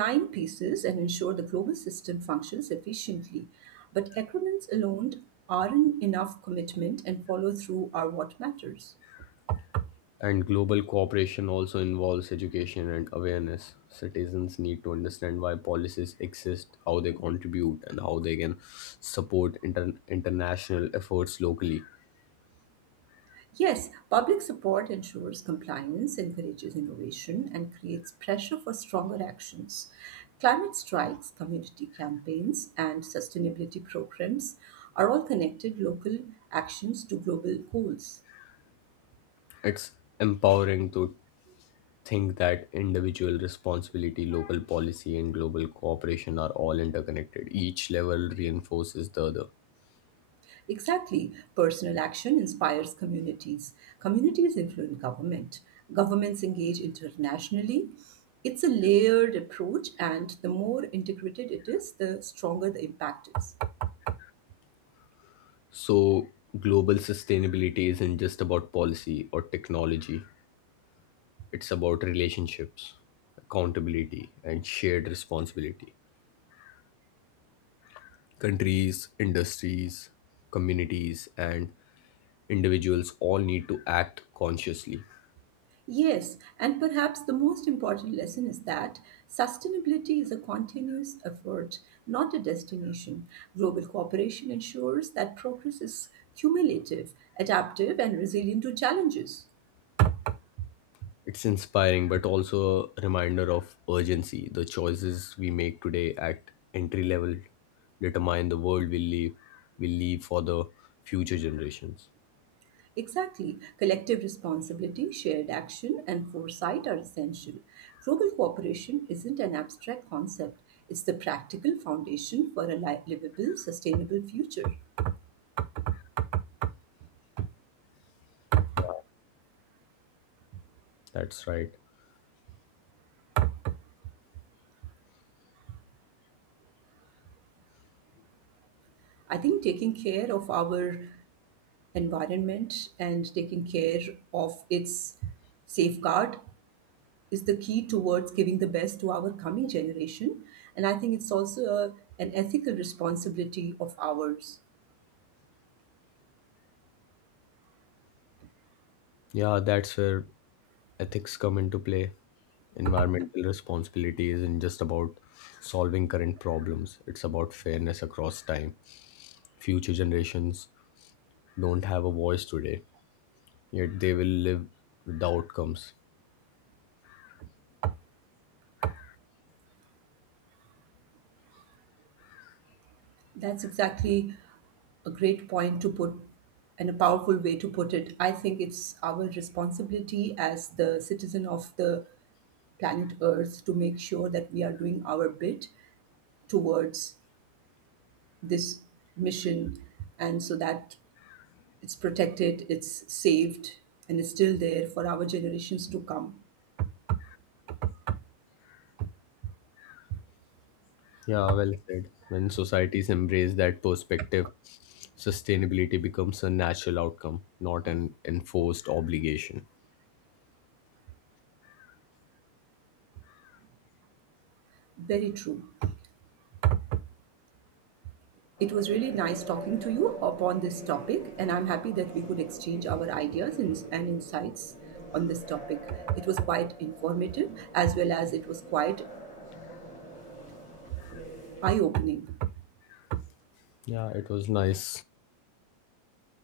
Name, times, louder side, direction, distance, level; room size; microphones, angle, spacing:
voice 1, 0.0-8.9 9.5-9.8 23.3-38.2 50.5-55.6 55.9-58.1 58.4-64.2 85.9-91.8 92.1-96.1 96.4-97.1 97.4-99.4 100.0-100.4 113.0-120.5 120.9-125.1 125.6-126.7 127.4-127.5 128.5-128.9 133.4-133.8 139.3-141.2 141.9-145.3 145.7-146.4 147.3-154.6 162.8-162.9 177.8-177.9 178.8-178.9 183.3-184.4 185.0-186.3 186.8-192.1 192.8-195.7 196.5-197.1 198.4-198.8 199.2-199.8 200.2-200.9 201.8-203.8 204.1-206.4 206.8-207.2 207.7-208.2 209.0-209.1 210.1-210.2 217.8-218.0 225.0-225.9 226.6-227.0 228.6-234.7 235.1-239.1 241.6-242.5 243.1-243.2, right 11 dB, 75° right, 1.7 m, -30 dB
voice 2, 10.2-21.9 32.0-32.1 38.3-38.5 39.5-39.9 40.2-41.2 42.1-49.5 65.7-70.3 71.5-73.0 73.5-75.9 76.6-76.7 77.9-78.1 78.4-80.1 80.5-81.7 82.5-85.2 101.3-106.4 106.7-107.4 108.0-110.7 111.1-111.9 117.9-118.1 128.8-129.0 131.1-131.7 159.3-160.3 161.0-162.1 162.7-169.4 169.6-170.7 171.6-172.8 173.7-174.7 175.1-175.9 177.1-177.3 182.3-182.5 201.2-201.4 209.8-210.0 211.2-219.6 241.0-241.2 242.9-243.0 243.9-245.0, left 15 dB, 85° left, 1.4 m, -29 dB
sound 1, 228.6-241.7, right 1 dB, 40° left, 3.8 m, -44 dB
7.4 x 6.0 x 3.2 m
omnidirectional pair, 3.3 m